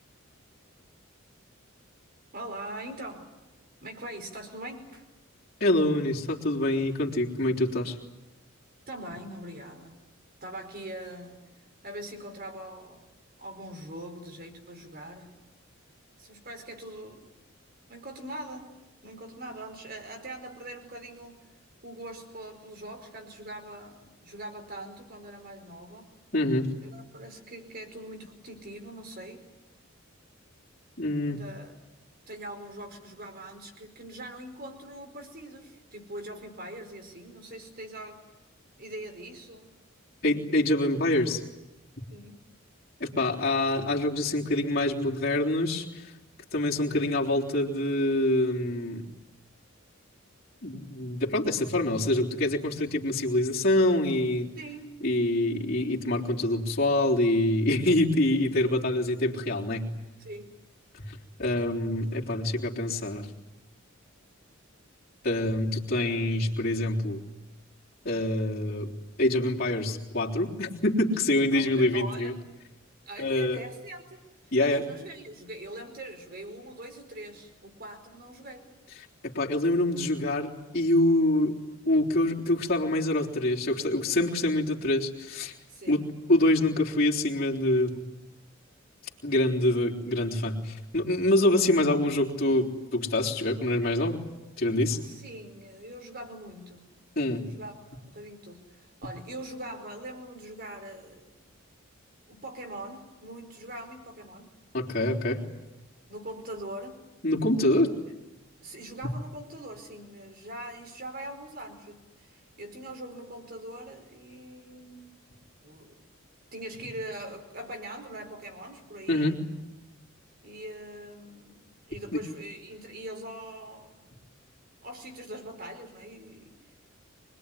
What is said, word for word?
Olá, então. Como é que vai isso? Estás tudo bem? Hello, Eunice, está tudo bem aí contigo? Como é que tu estás? Também, obrigada. Estava aqui a, a ver se encontrava al- algum jogo de jeito para jogar. Mas parece que é tudo. Não encontro nada. Não encontro nada. Antes, a- até ando a perder um bocadinho o gosto pe- pelos jogos, que antes jogava, jogava tanto quando era mais nova. E Uhum. agora parece que, que é tudo muito repetitivo, não sei. Hum. Ainda tenho alguns jogos que jogava antes que, que já não encontro parecidos. Tipo Age of Empires e assim. Não sei se tens a ideia disso. Age Age of Empires? Sim. Epá, há, há jogos assim um bocadinho mais modernos que também são um bocadinho à volta de. de pronto, dessa forma. Ou seja, o que tu queres é construir tipo uma civilização e, Sim. e, e, e tomar conta do pessoal e, e, e ter batalhas em tempo real, não é? Sim. Um, epá, deixa cá pensar. Um, tu tens, por exemplo. uh, Age of Empires quatro, que saiu em Ok, olha. dois mil e vinte e um. Ah, até, até é Uh, recente. yeah, Mas eu não yeah. joguei. Eu, joguei. Eu lembro de ter. Joguei o um, o dois e o três. O quatro não joguei. Epá, eu lembro-me de jogar e o, o que eu, que eu gostava mais era o três. Eu, gostava- eu sempre gostei muito do três. Sim. O, o dois nunca fui assim grande, grande, grande fã. M- Mas houve assim mais algum jogo que tu, tu gostasses de jogar quando eras mais novo? Tirando isso? Sim, eu jogava muito. Eu Hum. jogava um bocadinho de tudo. Olha, eu jogava. Lembro-me de jogar eh, o Pokémon. Muito. Jogava muito Pokémon. Ok, ok. No computador. No computador? Se- Jogava no computador, sim. Já, isto já vai há alguns anos. Eu, eu tinha o jogo no computador e tinhas que ir eh, apanhando, não é? Pokémons por aí. Uhum. E, eh, e depois eh, entre- ias ao- aos sítios das batalhas, não é? E,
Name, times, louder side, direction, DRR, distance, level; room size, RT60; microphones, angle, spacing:
voice 1, 2.3-3.4 3.8-5.0 8.9-9.9 10.4-13.1 13.4-15.4 16.2-17.3 17.9-18.7 19.0-21.5 21.8-26.1 26.8-29.5 31.2-31.7 32.3-38.3 38.8-39.7 42.1-42.5 54.6-54.9 60.2-60.6 71.5-72.4 73.0-78.7 85.7-86.2 94.9-96.9 97.3-101.3 102.3-104.6 106.1-107.0 107.7-107.8 108.6-115.2 115.6-116.0 116.5-119.6 120.4-124.0 124.8-126.5, right 1 dB, 45° right, 4 dB, 4.9 m, -42 dB
voice 2, 5.6-8.0 26.3-26.7 31.0-31.4 40.2-41.4 43.0-46.1 46.5-49.1 50.6-54.5 55.0-59.9 61.0-61.1 61.4-63.3 65.2-67.2 68.0-68.9 69.2-72.3 73.2-73.6 74.5-74.8 79.3-81.5 81.9-85.5 85.9-86.0 86.3-88.0 89.2-94.2 94.6-95.0 97.2-97.5 104.7-105.4 107.2-107.9 119.1-119.4, left 1 dB, 45° left, -5 dB, 3.6 m, -25 dB
25.5 x 21.0 x 9.9 m, 1.0 s
head